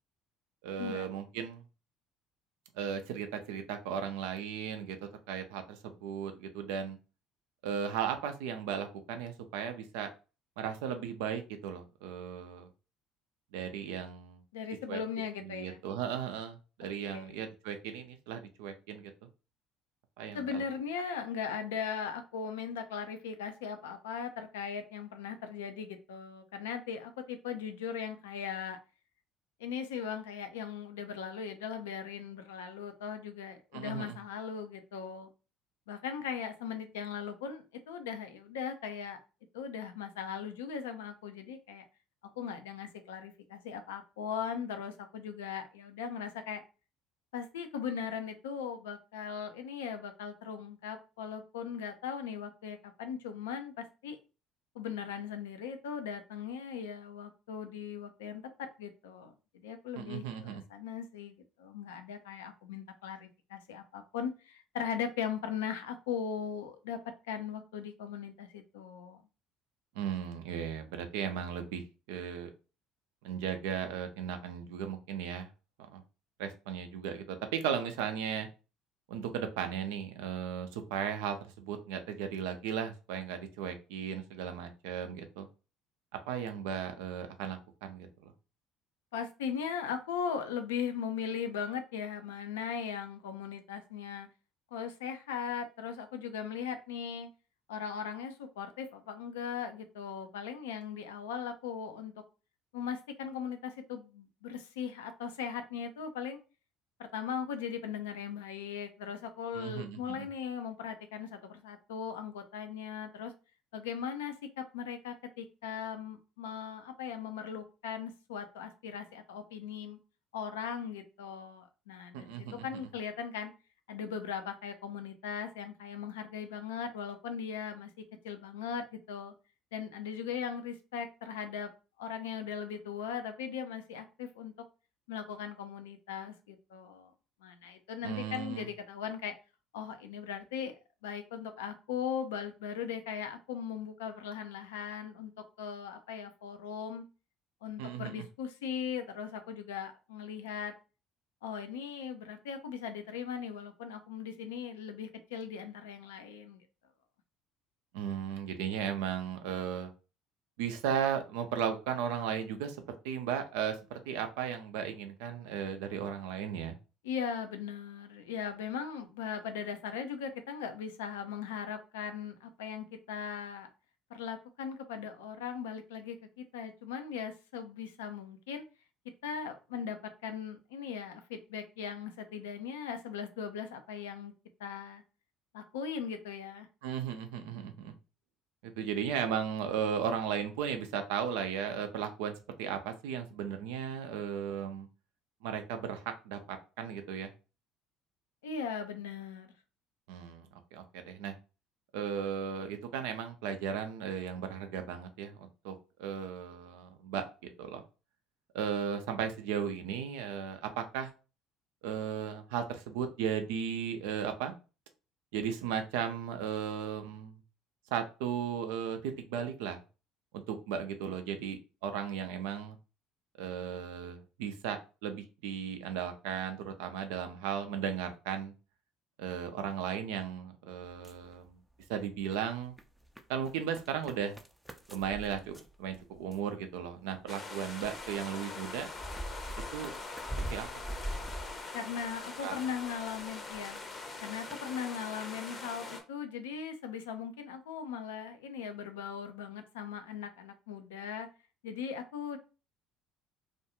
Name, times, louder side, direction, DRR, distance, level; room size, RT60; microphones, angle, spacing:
voice 1, 0.6-1.6 2.7-5.0 5.3-7.0 7.6-10.1 10.6-12.7 13.5-14.4 14.9-15.0 15.4-19.3 20.2-20.6 33.7-34.2 60.0-60.6 70.0-71.8 72.1-72.5 73.2-75.5 75.8-76.0 76.4-78.5 79.1-85.5 86.3-88.3 109.5-110.3 122.1-122.7 138.0-138.7 147.8-148.2 157.9-159.9 160.6-162.8 163.0-166.8 186.8-187.9 188.6-194.9 195.4-197.3 200.1-201.3 201.9-207.8 208.5-211.1 211.8-214.5 215.3-217.4 217.9-219.8 220.3-222.8 223.4-228.5 229.2-231.6 231.9-232.8 233.3-234.3 234.9-238.9 239.7-239.9 240.5-240.7 242.4-242.5, right 8 dB, 75° right, 7 dB, 0.4 m, -36 dB
voice 2, 14.5-15.8 17.1-17.4 20.3-28.8 29.6-35.3 35.9-39.2 39.5-41.8 42.4-46.6 47.3-54.2 54.7-67.0 67.3-69.2 89.1-94.3 94.7-97.3 97.7-102.1 102.7-106.4 107.0-113.3 113.7-120.0 120.3-123.5 123.9-127.9 128.2-129.3 129.7-131.7 132.0-134.5 135.1-137.1 137.4-139.3 139.7-140.7 141.0-145.3 145.6-147.0 147.6-150.7 151.4-156.6 167.0-173.7 174.1-178.6 179.2-180.0 180.2-184.3 184.6-185.0 185.5-186.7 198.4-199.5 241.7-243.8 244.2-251.3 251.6-252.4, left 7 dB, 80° left, 8 dB, 0.4 m, -39 dB
sound 1, 230.8-231.9 232.2-236.5 237.2-242.5 242.8-243.7 244.1-244.2 244.5-244.6, right 1 dB, 5° right, 0.4 m, -43 dB
sound 2, 237.3-246.0, left 3 dB, 30° left, 0.7 m, -43 dB
2.5 x 2.3 x 2.8 m, 0.32 s
hypercardioid pair, 60°, 0 cm